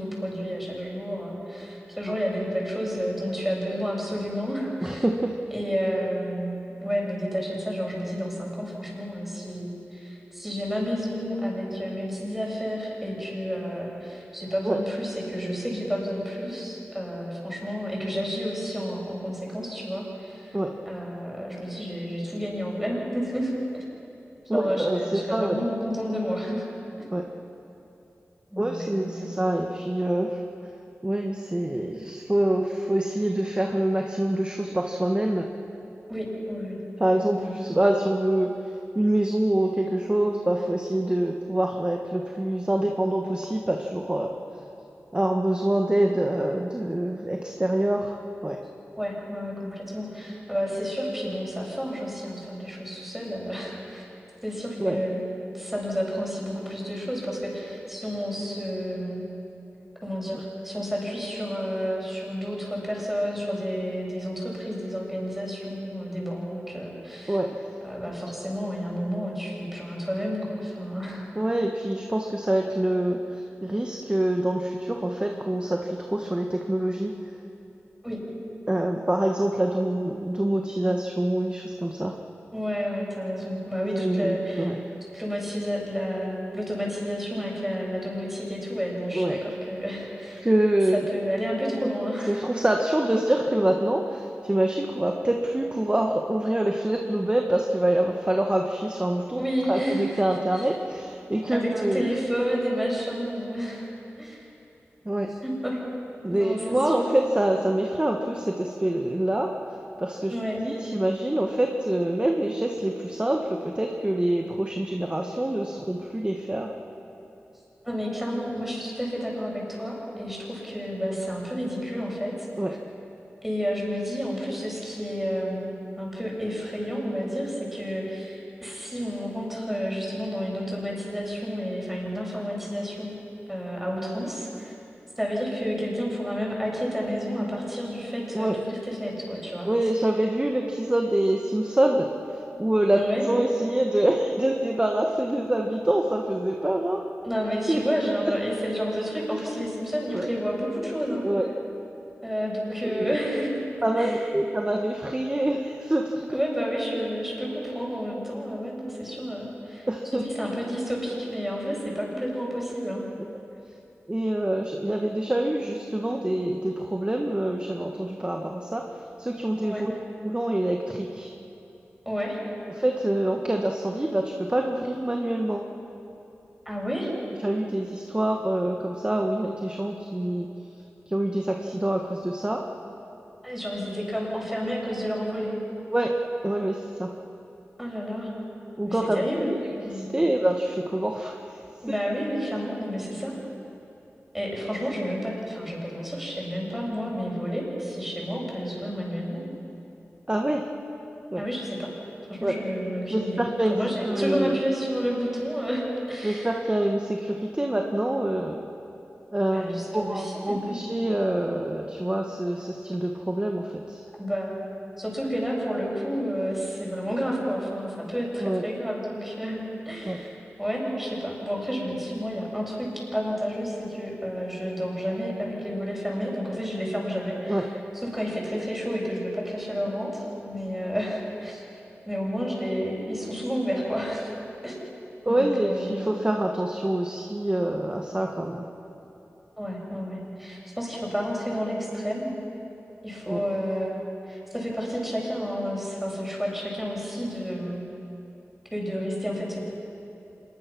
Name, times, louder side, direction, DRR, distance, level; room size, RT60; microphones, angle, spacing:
voice 1, 0.0-5.1 5.5-6.5 6.8-20.6 20.9-23.5 24.5-26.7 28.5-29.3 36.1-36.8 37.4-37.6 49.0-54.1 54.4-55.3 55.5-59.2 60.0-67.4 67.8-71.3 78.0-78.2 82.5-84.7 85.1-90.4 90.9-92.4 99.4-100.2 100.5-100.7 101.5-103.9 104.2-104.5 105.4-105.8 106.3-107.1 110.3-110.6 117.8-122.3 123.4-133.1 133.5-134.7 135.2-139.7 142.9-143.2 147.2-151.2 152.2-153.6 154.0-154.2 156.3-163.0 169.6-169.8 172.1-172.4 176.7-177.1 183.4-185.5 187.8-188.3 188.9-189.5 189.8-190.1 191.8-193.3 194.3-199.5 201.4-201.9 202.3-203.4 203.7-206.5 209.5-210.9 214.2-214.5 215.0-227.7 227.9-231.6 232.0-234.3 234.6-234.8 235.2-236.0 239.6-242.3 243.0-244.0 244.3-247.8 248.7-249.6, equal, 5° right, -3 dB, 7.2 m, -30 dB
voice 2, 4.8-5.3 14.6-14.8 20.5-20.7 24.5-25.6 27.1-27.2 28.6-30.4 31.0-35.5 37.0-38.6 38.9-44.3 45.1-48.6 54.8-55.0 67.3-67.5 71.3-77.2 78.7-82.2 83.8-84.8 89.1-89.4 90.4-91.0 92.3-99.4 99.7-102.1 105.0-105.3 106.2-109.5 110.0-110.3 110.6-116.7 122.6-122.7 138.3-138.6 139.6-143.0 143.2-147.0 147.7-147.8 148.2-148.3 150.1-150.3 151.2-151.5 152.8-153.1 153.8-156.4 159.9-160.2 164.1-168.9 169.2-169.9 170.2-171.3 172.7-175.7 177.4-180.5 181.1-182.6 185.9-187.1 188.8-189.2 189.9-191.6 200.3-200.7 201.3-201.4 202.4-202.5 203.1-203.8 204.1-204.6 206.2-208.6 209.3-209.6 209.9-214.0 218.4-218.6 220.0-220.2 227.5-227.6 235.2-238.6 243.3-243.4, right 1 dB, 20° right, 1 dB, 1.5 m, -26 dB
26.5 x 21.5 x 6.2 m, 2.9 s
wide cardioid pair, 75°, 5 cm